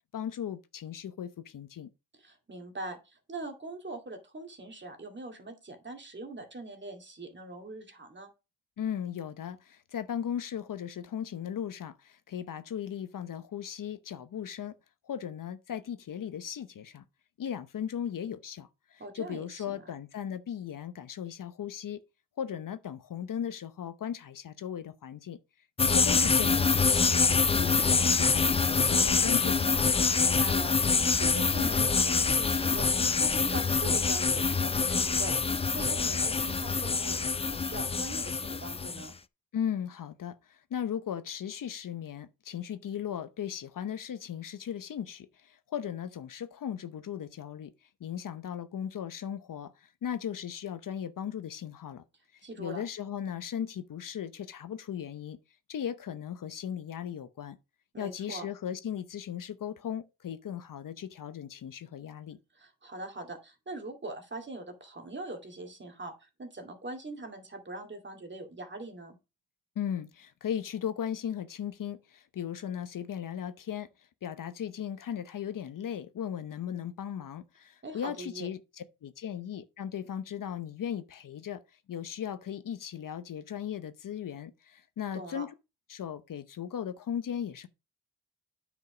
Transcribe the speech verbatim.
帮助情绪恢复平静。明白。那工作或者通勤时啊，有没有什么简单实用的正念练习能融入日常呢？嗯，有的，在办公室或者是通勤的路上，可以把注意力放在呼吸、脚步声，或者呢，在地铁里的细节上，一两分钟也有效。哦，这样就比如说，也行啊。短暂的闭眼，感受一下呼吸，或者呢，等红灯的时候，观察一下周围的环境，这些都是对身体和心理都有好处的。专注力呢也会大的。那正念练习对以后突发状态处理焦虑有哪些步骤？会对每个情况做出比较专业的心理帮助呢？嗯，好的。那如果持续失眠、情绪低落，对喜欢的事情失去了兴趣，或者呢总是控制不住的焦虑，影响到了工作生活，那就是需要专业帮助的信号了。有的记住了。时候呢，身体不适却查不出原因，这也可能和心理压力有关。要及时没错。和心理咨询师沟通，可以更好的去调整情绪和压力。好的，好的。那如果发现有的朋友有这些信号，那怎么关心他们才不让对方觉得有压力呢？嗯，可以去多关心和倾听，比如说呢，随便聊聊天，表达最近看着他有点累，问问能不能帮忙，哎，不要去好主意。急着给建议，让对方知道你愿意陪着，有需要可以一起了解专业的资源。那尊重懂了。手给足够的空间也是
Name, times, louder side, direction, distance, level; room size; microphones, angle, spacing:
voice 1, 0.1-1.9 8.8-14.8 15.0-17.0 17.4-22.0 22.4-25.4 25.8-29.7 39.5-52.0 52.3-55.4 55.7-57.6 58.0-62.4 69.8-81.6 81.9-85.5 85.9-87.7, left 9 dB, 60° left, 0.8 m, -37 dB
voice 2, 2.2-8.3 19.0-19.9 30.1-39.2 52.4-52.8 57.9-58.5 62.5-69.2 77.8-78.5 85.1-85.5, right 2 dB, 30° right, 2.3 m, -42 dB
sound 1, 25.8-39.1, left 4 dB, 15° left, 0.3 m, -26 dB
9.4 x 5.4 x 4.9 m
cardioid pair, 110°, 37 cm